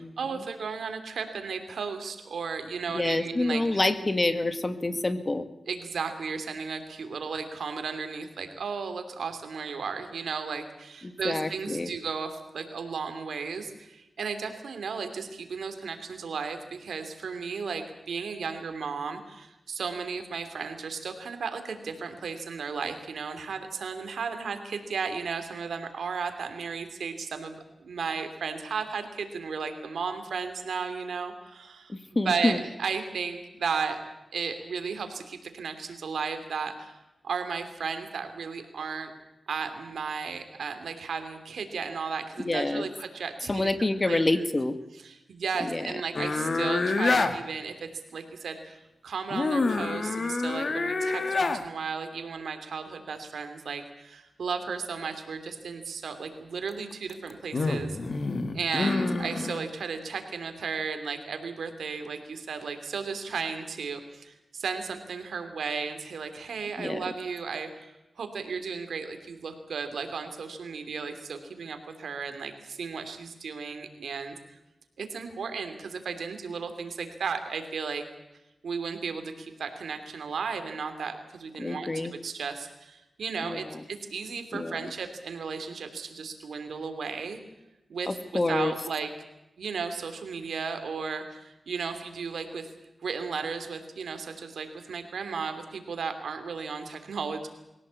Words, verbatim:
Oh, if they're going on a trip and they post or, you know what I Yes, you mean, know, like liking it or something simple. Exactly, you're sending a cute little, like, comment underneath, like, "Oh, it looks awesome where you are," you know, like, those things Exactly. do go, f like, a long ways, and I definitely know, like, just keeping those connections alive because for me, like, being a younger mom, so many of my friends are still kind of at, like, a different place in their life, you know, and haven't some of them haven't had kids yet, you know, some of them are at that married stage, some of my friends have had kids and we're, like, the mom friends now, you know? But I think that it really helps to keep the connections alive that are my friends that really aren't at my, uh, like, having a kid yet and all that, 'cause it does really Yes. put you at two Someone that can you different can relate places. to. Yes, and, Yeah. like, I still try to even if it's, like you said, comment on their posts and still, like, or text once in a while, like, even one of my childhood best friends, like, love her so much, we're just in so like, literally two different places, and I still, like, try to check in with her and, like, every birthday, like you said, like, still just trying to send something her way and say, like, "Hey, I Yeah. love you, I hope that you're doing great, like, you look good," like, on social media, like, still keeping up with her and, like, seeing what she's doing, and it's important 'cause if I didn't do little things like that, I feel like we wouldn't be able to keep that connection alive and not that 'cause we I didn't want to, agree. it's just, you know, it's Yeah. it's easy for Yeah. friendships and relationships to just dwindle away with Of without, course. like, you know, social media or, you know, if you do, like, with written letters with, you know, such as, like, with my grandma, with people that aren't really on technology.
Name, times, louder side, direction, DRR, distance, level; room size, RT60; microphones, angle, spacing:
voice 1, 0.0-3.8 5.7-31.9 32.2-34.0 34.3-37.0 37.2-39.1 39.5-43.7 44.1-44.4 45.0-48.8 49.0-58.0 58.5-74.6 75.0-78.0 78.6-87.4 87.9-89.1 89.6-92.7 93.0-97.5, right 5 dB, 85° right, 7 dB, 3.0 m, -34 dB
voice 2, 2.9-5.5 11.0-11.9 31.9-32.6 42.4-42.9 43.5-44.8 45.6-45.9 66.8-67.1 81.6-82.1 83.4-83.8 84.5-84.9 88.1-88.7, left 2 dB, 30° left, 10 dB, 1.8 m, -27 dB
sound 1, 46.1-47.3 49.3-51.6 56.9-59.6, left 3 dB, 55° left, 1.9 m, -27 dB
23.0 x 17.0 x 8.4 m, 0.95 s
cardioid pair, 65°, 0 cm